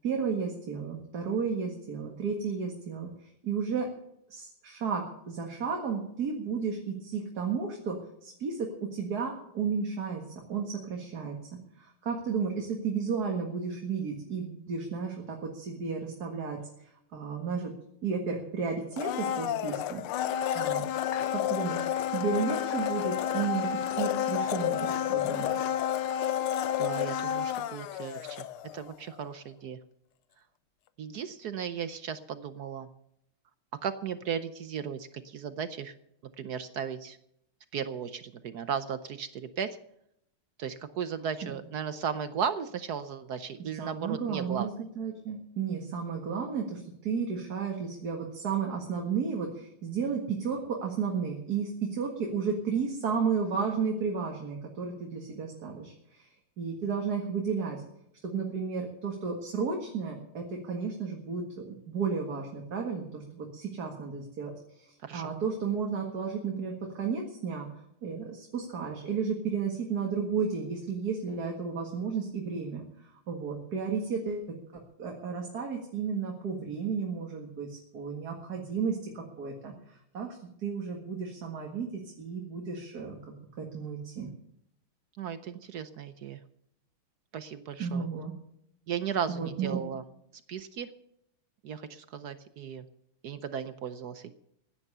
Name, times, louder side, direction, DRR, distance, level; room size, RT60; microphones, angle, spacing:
voice 1, 0.0-3.9 4.3-10.2 10.5-11.4 11.8-16.6 17.1-17.7 18.0-20.3 20.5-20.9 21.3-21.8 22.1-25.5 41.4-41.5 43.8-44.7 45.0-56.3 56.6-57.8 58.2-67.7 68.0-74.6 75.0-84.3 87.8-88.3 89.3-89.8, right 5 dB, 45° right, 1 dB, 2.3 m, -33 dB
Domestic sounds home sounds, 18.9-28.9 29.2-29.3, left 10 dB, 85° left, 1.6 m, -30 dB
voice 2, 26.8-29.8 31.0-32.9 33.8-35.9 36.4-37.2 37.7-39.8 40.6-44.7 65.0-65.3 85.2-86.4 87.3-88.1 88.9-90.0 90.5-90.9 91.6-92.9 93.2-94.3, right 7 dB, 65° right, 12 dB, 1.0 m, -36 dB
16.0 x 9.9 x 6.8 m, 0.76 s
omnidirectional pair, 2.3 m